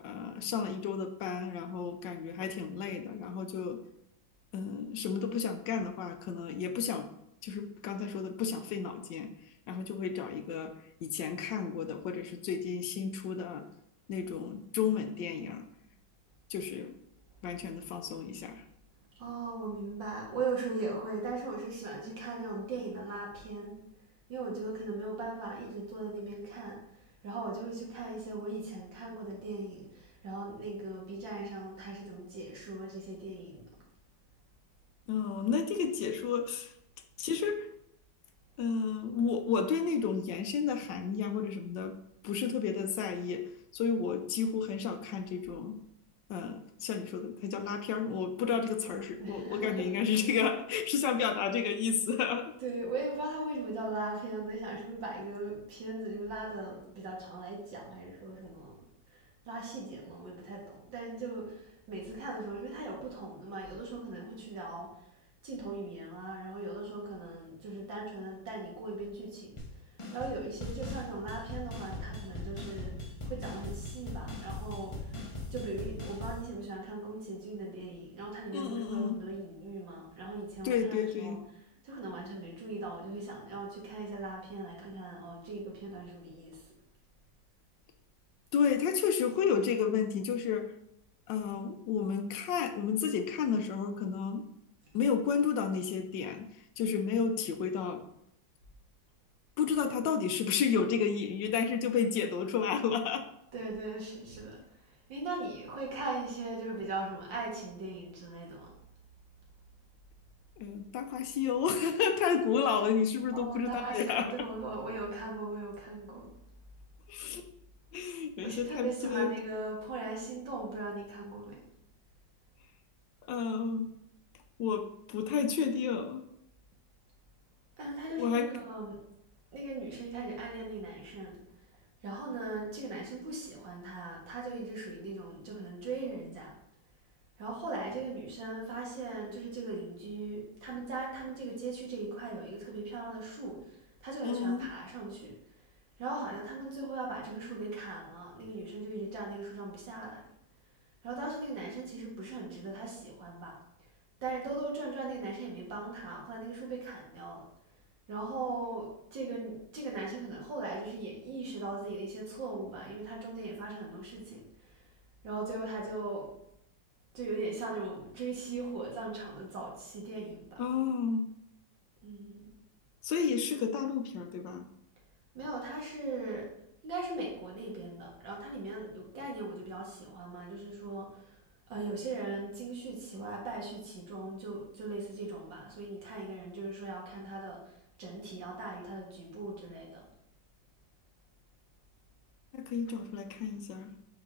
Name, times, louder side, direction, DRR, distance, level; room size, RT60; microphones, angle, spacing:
voice 1, 0.0-3.8 4.5-7.1 7.4-9.3 9.7-10.7 11.0-13.7 14.1-15.6 16.5-16.9 17.4-18.6 35.1-36.7 37.2-37.7 38.6-42.0 42.2-45.8 46.3-52.6 78.5-79.2 80.6-81.4 88.5-90.7 91.3-94.5 94.9-96.5 96.8-98.0 99.6-103.3 110.6-114.5 117.1-117.4 117.9-119.3 123.2-123.9 124.6-126.2 128.2-128.5 144.2-144.7 170.6-171.3 173.0-174.7 192.5-193.9, left 6 dB, 75° left, 8 dB, 1.3 m, -32 dB
voice 2, 19.2-23.7 24.3-33.6 48.8-50.0 52.6-58.8 59.1-64.9 65.4-75.2 75.5-86.6 103.5-104.6 104.8-108.7 113.3-116.3 118.4-121.6 127.8-129.0 129.5-131.4 132.0-136.5 137.4-145.3 146.0-150.2 151.0-153.6 154.2-157.4 158.1-164.8 165.2-166.3 167.1-170.7 172.0-172.5 175.3-176.5 176.8-181.4 181.7-190.0, right 2 dB, 75° right, -3 dB, 2.5 m, -39 dB
sound 1, 69.6-69.7 70.0-70.3 70.6-76.4, left 2 dB, 35° left, 0.5 m, -40 dB
8.7 x 4.0 x 3.7 m, 0.79 s
omnidirectional pair, 2.0 m